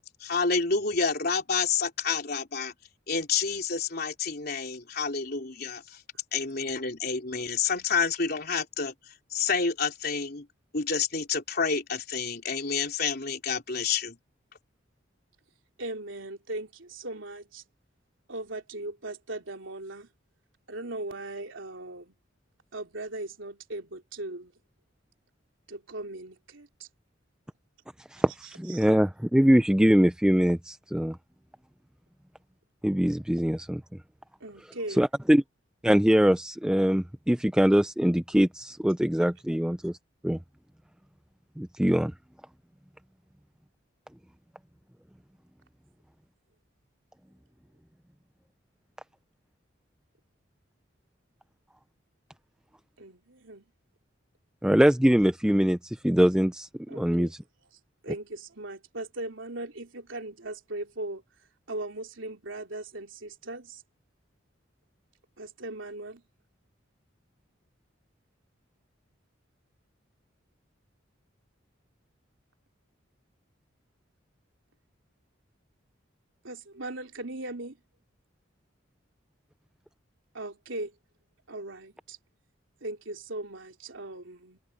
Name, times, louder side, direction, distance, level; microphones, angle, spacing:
voice 1, 0.2-2.7 3.1-6.0 6.3-8.9 9.3-10.5 10.7-14.2, left 5 dB, 55° left, 3.5 m, -29 dB
voice 2, 15.8-17.6 18.3-20.1 20.7-22.2 22.7-24.5 25.7-26.9 28.4-28.9 34.4-35.0 53.0-53.7 56.9-57.3 58.0-61.2 61.7-63.8 65.4-66.2 76.4-77.8 80.3-81.0 81.5-82.2 82.8-84.6, right 2 dB, 85° right, 3.3 m, -38 dB
voice 3, 28.1-31.2 32.8-33.8 35.0-35.4 35.8-40.0 40.2-40.4 41.6-42.1 54.6-56.7 57.0-57.3, equal, 5° right, 0.4 m, -23 dB
head